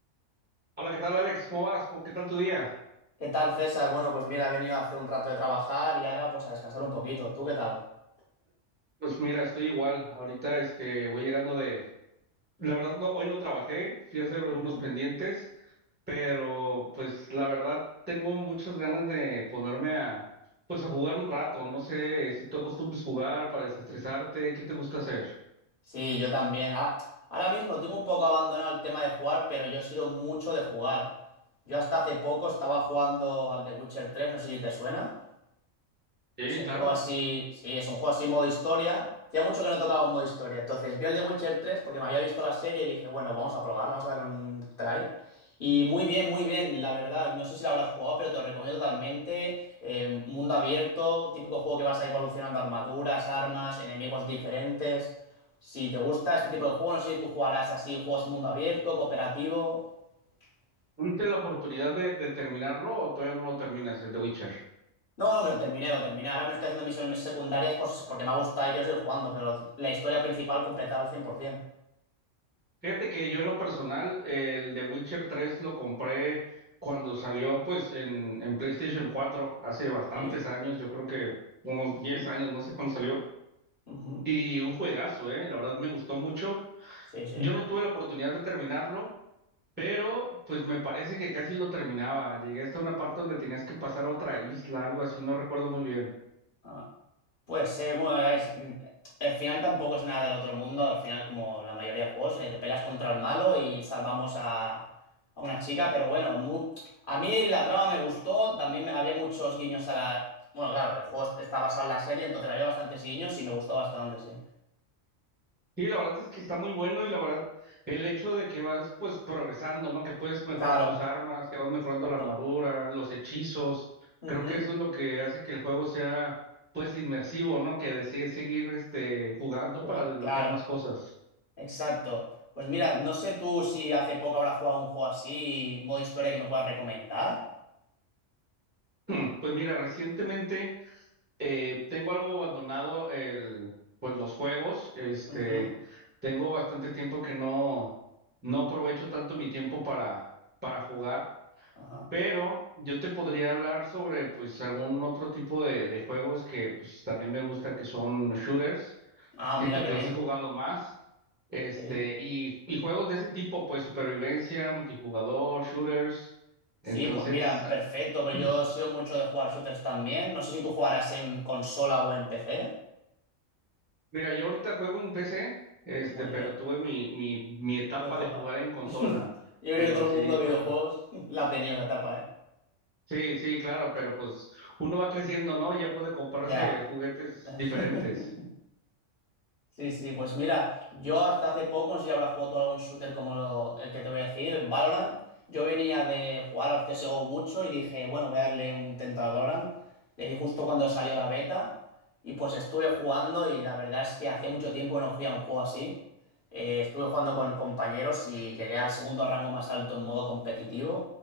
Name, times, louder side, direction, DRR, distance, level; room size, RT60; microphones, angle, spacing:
voice 1, 0.8-2.7 9.0-11.8 12.6-15.4 16.1-17.8 18.1-20.2 20.7-25.3 36.4-36.9 61.0-64.6 72.8-81.3 81.6-83.2 84.2-87.1 87.4-89.1 89.8-96.1 115.8-123.8 124.3-126.3 126.7-131.1 139.1-141.0 141.4-143.7 144.0-147.9 148.4-150.3 150.6-151.2 151.6-151.7 152.1-158.9 159.2-159.3 159.6-160.9 161.5-166.3 166.8-167.7 168.3-168.5 174.1-175.5 175.9-179.2 179.7-180.3 180.6-180.7 183.1-188.1, right 2 dB, 10° right, -8 dB, 1.3 m, -32 dB
voice 2, 3.2-7.8 14.5-14.8 25.9-31.1 31.7-35.1 36.6-39.1 39.3-45.1 45.6-55.1 55.6-59.8 65.2-71.6 80.1-80.4 81.9-82.3 83.9-84.3 87.1-87.4 96.6-96.8 97.5-98.8 99.2-104.8 105.4-110.2 110.5-114.4 120.6-120.9 122.2-122.3 124.2-124.6 129.8-130.6 131.6-132.2 132.6-137.4 145.3-145.7 151.8-152.1 159.4-160.1 161.8-162.0 166.9-172.7 176.0-176.5 178.0-178.4 178.8-179.1 179.6-182.3 186.4-186.8 187.4-188.3 189.8-195.1 195.5-199.7 200.2-201.7 202.2-205.9 206.5-211.0, left 1 dB, 45° left, -6 dB, 1.3 m, -30 dB
3.6 x 3.4 x 2.3 m, 0.82 s
omnidirectional pair, 1.3 m